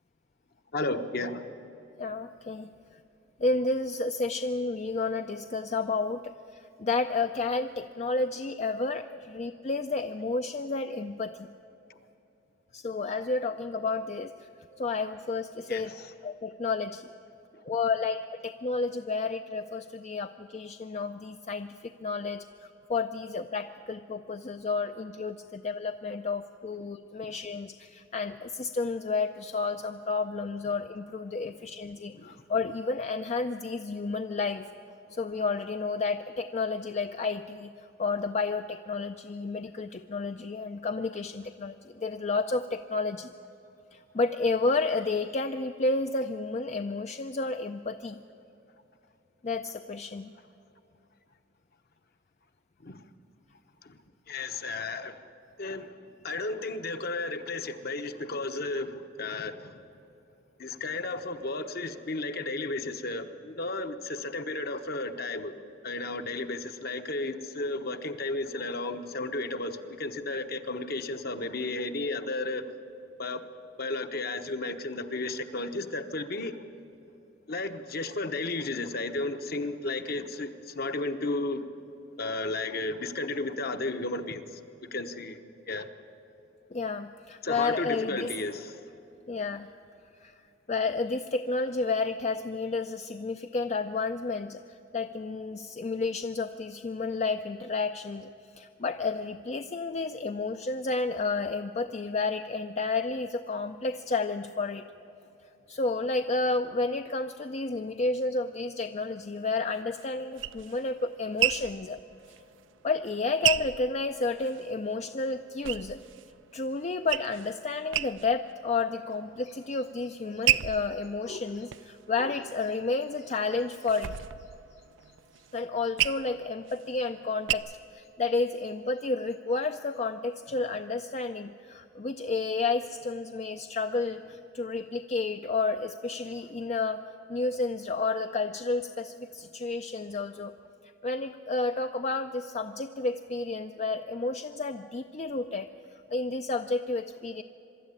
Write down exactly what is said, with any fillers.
Hello. Yeah. Yeah, okay. In this session, we're gonna discuss about that uh, can technology ever replace the emotions and empathy? So, as we are talking about this, so I would first say Yes. technology, or like technology where it refers to the application of the scientific knowledge for these uh, practical purposes, or includes the development of tools, machines, and systems where to solve some problems or improve the efficiency or even enhance these human life. So we already know that technology like I T or the biotechnology, medical technology, and communication technology, there is lots of technology, but ever they can replace the human emotions or empathy. That's the question. Yes. Uh, uh, I don't think they're gonna replace it by just because uh, uh, this kind of uh, works is been like a daily basis. Uh, no, it's a certain period of uh, time in our daily basis. Like uh, it's uh, working time is around seven to eight hours. We can see that okay, communications or maybe any other uh, bio- biology, as you mentioned, the previous technologies that will be like just for daily usages. I don't think like it's it's not even to uh, like uh, discontinue with the other human beings. We can see, yeah, Yeah, it's a hard where to uh, difficulty. this Yes. yeah where uh, this technology where it has made us a significant advancements like in simulations of these human life interactions, but uh, replacing these emotions and uh, empathy where it entirely is a complex challenge for it. So, like uh, when it comes to these limitations of these technology, where understanding human ep- emotions, while A I can recognize certain emotional cues, truly, but understanding the depth or the complexity of these human uh, emotions, where it uh, remains a challenge for it. And also, like empathy and context, that is, empathy requires the contextual understanding, which A I systems may struggle to replicate, or especially in a nuisance or the cultural specific situations also. When it uh, talk about this subjective experience where emotions are deeply rooted in the subjective experience,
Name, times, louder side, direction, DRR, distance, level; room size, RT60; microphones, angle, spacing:
voice 1, 0.7-1.4 15.7-15.8 32.2-32.3 52.8-53.0 53.9-54.0 54.3-55.2 55.6-55.9 56.2-59.7 60.6-65.5 65.8-72.7 73.2-73.4 73.8-76.5 77.5-81.6 82.2-84.4 84.9-85.4 85.7-85.9 87.4-88.7 121.3-121.4 122.2-122.3, left 2 dB, 50° left, 8 dB, 1.1 m, -33 dB
voice 2, 2.0-2.7 3.4-11.5 12.7-14.5 14.8-15.9 16.2-17.1 17.7-22.5 22.9-34.7 35.1-37.7 38.0-43.3 43.9-48.2 49.4-50.3 86.7-88.3 89.3-89.7 90.2-90.4 90.7-94.6 94.9-98.3 98.6-104.9 105.7-112.0 112.8-116.0 116.5-124.2 125.5-137.0 137.3-140.5 141.0-145.7 146.1-147.4, left 3 dB, 35° left, 8 dB, 0.5 m, -31 dB
sound 1, 110.0-114.7 115.1-116.3 116.7-117.6 117.9-118.5 118.9-119.5 120.0-122.7 123.2-127.5, right 12 dB, 75° right, 0.4 m, -32 dB
23.0 x 13.0 x 9.9 m, 2.8 s
head